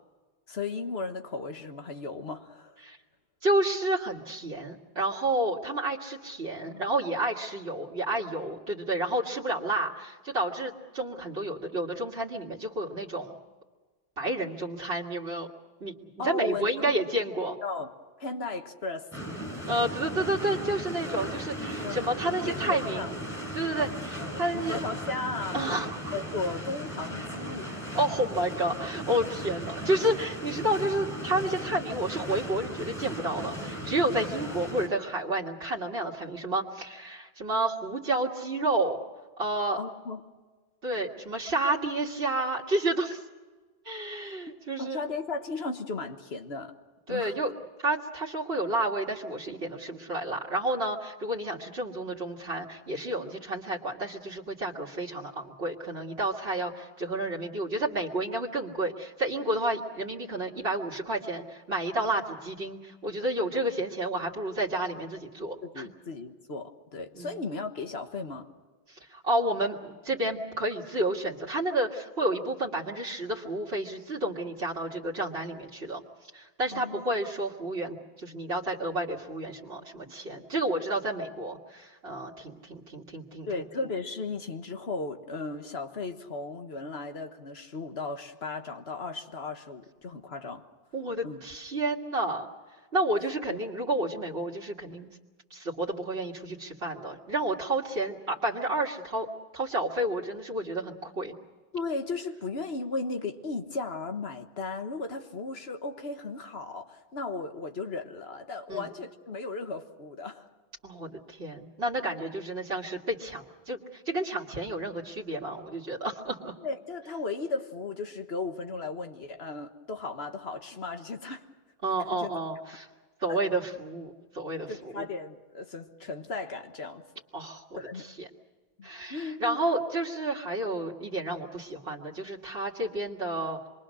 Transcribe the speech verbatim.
所以英国人的口味是什么？很油吗？就是很甜，然后他们爱吃甜，然后也爱吃油，也爱油，对对对，然后吃不了辣，就导致中很多有的有的中餐厅里面就会有那种白人中餐，你有没有？你你在哦，美我知道，国应该也见过。有 Panda Express，呃，对对对对对，就是那种，就是什么，他那些菜名，对对对，他那些核桃虾啊，呃，左宗棠鸡，哦，Oh my god！哦天呐，就是你知道，就是他那些菜名，我是回国是绝对见不到的，只有在英国或者在海外能看到那样的菜名，什么什么胡椒鸡肉，呃，哦对，什么沙爹虾这些东西，就哦，是沙爹虾听上去就蛮甜的。嗯，对，又他他说会有辣味，但是我是一点都吃不出来辣。然后呢，如果你想吃正宗的中餐，也是有那些川菜馆，但是就是会价格非常的昂贵，可能一道菜要折合成人民币，我觉得在美国应该会更贵，在英国的话，人民币可能一百五十块钱买一道辣子鸡丁，我觉得有这个闲钱，我还不如在家里面自己做。自己自己做，对，所以你们要给小费吗？哦，我们这边可以自由选择，它那个会有一部分百分之十的服务费是自动给你加到这个账单里面去的，但是它不会说服务员就是你要再额外给服务员什么什么钱，这个我知道在美国，呃，挺挺挺挺挺对，挺挺，特别是疫情之后，嗯，小费从原来的可能十五到十八涨到二十到二十五，就很夸张。我的嗯，天呐，那我就是肯定，如果我去美国，我就是肯定死活都不会愿意出去吃饭的，让我掏钱啊百分之二十掏掏小费，我真的是会觉得很亏。对，就是不愿意为那个溢价而买单。如果他服务是 OK 很好，那我我就忍了，但完全嗯。就是没有任何服务的。哦，我的天，那那感觉就真的像是被抢，就这跟抢钱有任何区别吗？我就觉得，对，就是他唯一的服务就是隔五分钟来问你，嗯，都好吗？都好吃吗？这些菜嗯感觉怎么样？嗯嗯，所谓的服务，所谓的就服务，差点呃存存在感这样子。哦，我的天。然后就是还有一点让我不喜欢的，就是他这边的。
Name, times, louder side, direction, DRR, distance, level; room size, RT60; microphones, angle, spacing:
voice 1, 0.5-2.7 6.6-6.9 16.2-16.9 17.6-17.9 18.2-19.7 21.8-23.1 24.2-28.0 39.8-40.2 44.8-46.7 47.1-47.3 65.6-68.5 76.7-77.0 80.3-80.4 83.5-90.6 91.2-91.4 93.5-93.6 101.7-110.5 116.6-121.4 122.1-122.3 123.3-123.4 124.7-127.0 127.7-128.1 128.8-129.6, left 3 dB, 85° left, 6 dB, 1.7 m, -36 dB
voice 2, 3.4-13.4 14.2-15.5 15.8-17.6 19.7-23.1 23.5-24.8 25.5-26.1 27.9-39.0 39.4-39.8 40.8-43.2 43.8-45.0 47.1-47.5 47.8-65.9 67.2-67.4 68.9-76.0 76.3-83.6 90.9-92.5 92.9-95.2 95.5-99.3 99.5-101.3 108.7-108.9 110.8-116.5 121.8-122.9 123.2-125.1 127.3-128.3 128.8-133.6, right 1 dB, 80° right, -5 dB, 2.2 m, -30 dB
sound 1, 19.1-34.9, equal, 10° left, 5.3 m, -37 dB
26.5 x 22.5 x 6.4 m, 1.3 s
omnidirectional pair, 1.0 m